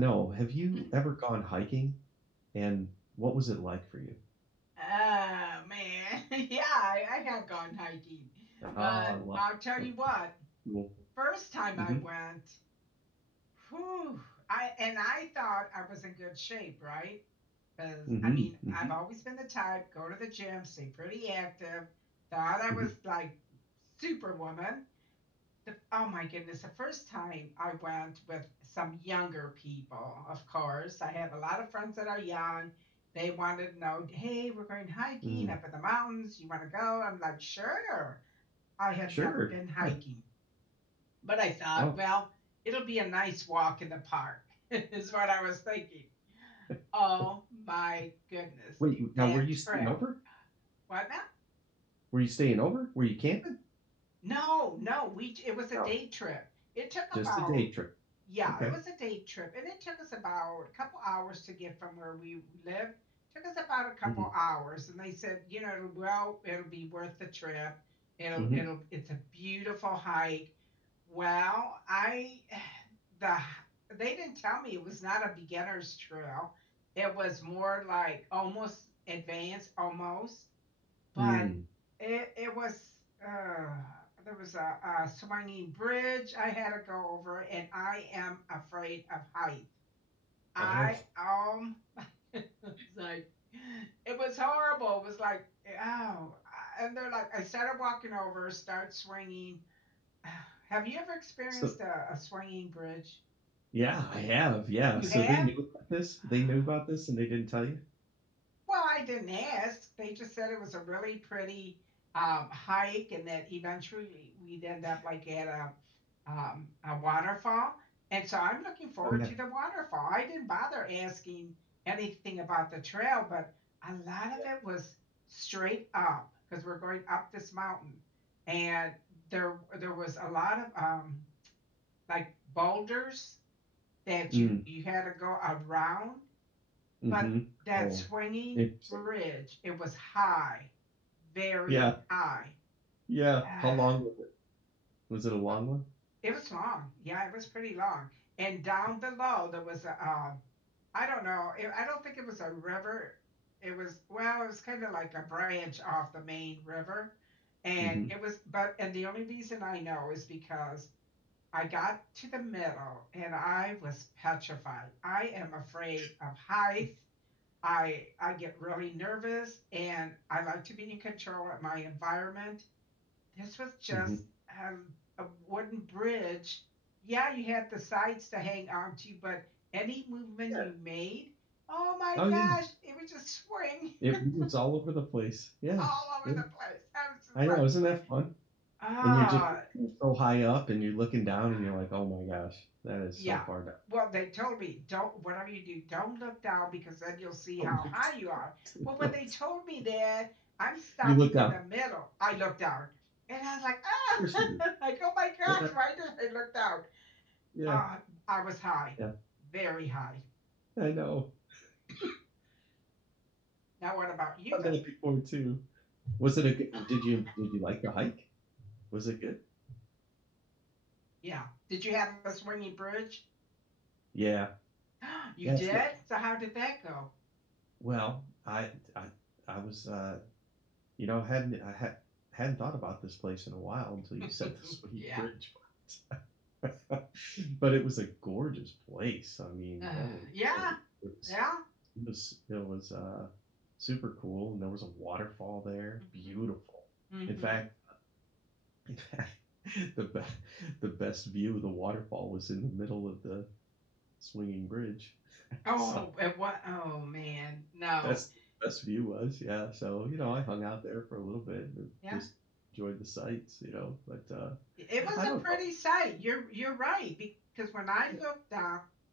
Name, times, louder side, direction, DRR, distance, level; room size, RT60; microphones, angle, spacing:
voice 1, 0.0-1.9 2.5-2.9 3.2-4.1 8.6-9.4 10.7-10.9 11.8-12.0 18.1-18.9 22.7-22.9 35.2-35.5 39.1-39.5 39.8-39.9 41.8-41.9 48.8-50.1 52.1-53.6 55.7-55.9 57.1-57.8 58.6-58.7 64.0-64.1 68.4-68.7 81.2-81.6 90.6-91.0 101.6-101.7 103.7-105.5 105.9-107.8 114.8-115.0 119.0-119.3 124.4-124.5 134.3-134.6 137.0-137.4 137.7-138.0 138.6-139.0 141.7-141.9 143.1-144.3 145.1-145.8 157.8-158.1 165.9-166.1 173.9-174.2 180.5-180.7 182.2-182.6 184.0-185.9 186.2-186.4 187.3-188.3 189.0-189.4 189.7-193.7 197.6-197.9 198.8-199.1 201.0-201.5 204.2-204.6 205.5-205.7 207.5-207.8 209.0-209.1 210.8-211.7 212.0-212.2 214.5-215.6 216.2-218.1 218.9-219.4 224.1-224.5 225.4-225.8 227.8-229.1 229.5-230.3 231.0-232.0 232.3-235.3 236.1-236.2 236.6-240.7 241.2-241.3 242.0-243.3 243.8-246.5 247.3-247.7 248.9-249.4 249.6-253.5 254.2-256.0 258.0-258.2 258.6-262.3 262.7-265.6, right 2 dB, 25° right, 1 dB, 0.4 m, -33 dB
voice 2, 4.8-8.3 8.8-10.3 11.2-12.4 13.6-17.1 17.8-21.8 22.3-23.3 24.0-24.8 25.9-28.4 28.7-32.7 33.1-38.1 38.8-40.1 41.2-42.2 42.6-44.4 44.7-46.0 46.4-48.7 49.2-49.4 49.7-49.9 50.9-51.2 54.2-56.4 56.7-57.6 58.3-60.7 60.9-62.9 63.4-67.1 67.4-67.7 68.2-70.4 71.1-72.8 73.2-73.6 73.9-76.5 77.0-78.8 79.1-80.4 81.1-81.4 82.0-82.8 83.2-89.6 90.5-92.1 92.6-93.2 93.5-95.4 95.6-99.6 100.2-103.2 104.9-105.4 108.7-111.7 112.1-115.7 116.3-117.7 118.1-121.5 121.9-123.4 123.8-124.9 125.3-126.2 126.5-128.0 128.5-131.2 132.1-133.3 134.1-136.2 137.1-137.2 137.7-138.6 138.9-140.7 141.2-142.5 143.4-143.7 146.2-148.1 148.4-150.4 150.9-153.1 153.6-157.1 157.6-160.8 161.5-166.8 167.6-172.5 173.4-174.1 174.5-174.9 175.2-176.6 177.0-179.4 179.7-181.2 181.7-182.7 182.9-183.9 185.8-186.3 186.6-187.6 188.8-189.6 191.5-191.6 193.2-193.4 193.9-198.5 198.8-200.2 200.6-201.1 201.7-202.9 203.3-207.1 207.7-208.0 208.3-208.9 209.5-210.2 211.9-212.1 213.8-214.7 216.0-216.2 218.6-218.7 221.2-223.2 225.0-227.1 234.4-235.2 239.8-240.8 241.3-241.6 246.0-246.4 247.1-247.6 255.6-258.2 262.0-262.2 264.9-265.2 265.4-267.3 267.5-268.8, equal, 5° left, -5 dB, 1.2 m, -36 dB
2.7 x 2.6 x 2.5 m, 0.26 s
head